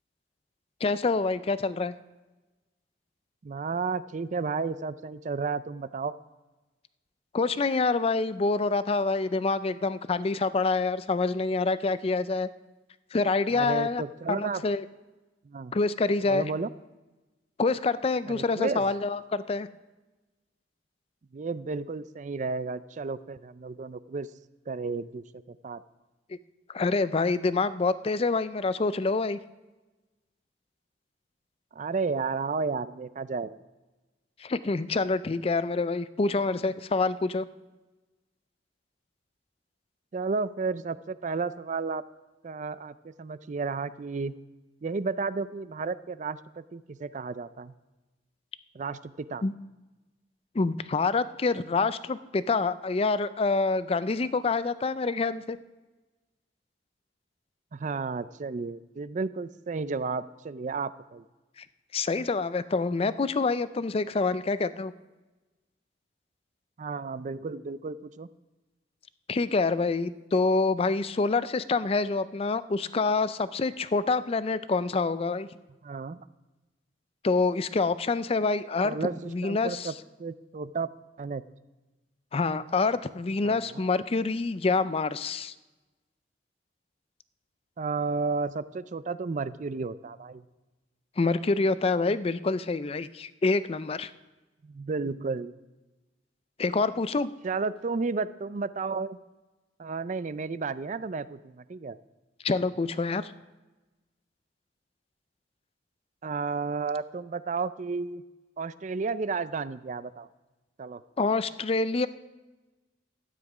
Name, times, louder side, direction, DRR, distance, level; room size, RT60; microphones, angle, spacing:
voice 1, 0.8-1.9 7.3-12.5 13.1-14.0 14.3-14.8 15.7-16.4 17.6-19.7 26.3-26.4 26.7-29.4 34.4-37.4 49.4-49.5 50.5-55.6 61.6-61.7 61.9-64.9 69.3-75.5 77.2-79.0 79.3-79.9 82.3-85.5 91.2-94.1 96.6-97.3 102.4-103.3 111.2-112.1, left 3 dB, 35° left, 14 dB, 0.4 m, -26 dB
voice 2, 3.4-6.1 13.5-14.6 15.4-15.7 16.3-16.7 18.3-18.9 21.3-24.3 24.7-25.8 31.7-33.6 40.1-42.0 42.4-44.3 44.8-47.7 48.7-49.4 57.7-61.3 66.8-68.3 75.8-76.2 78.8-79.9 80.2-80.9 81.2-81.4 83.4-83.8 87.8-90.4 94.6-95.5 97.4-99.2 99.8-102.0 106.2-108.2 108.6-110.3 110.8-111.0, right 4 dB, 40° right, 15 dB, 0.4 m, -32 dB
12.5 x 9.4 x 4.9 m, 1.1 s
head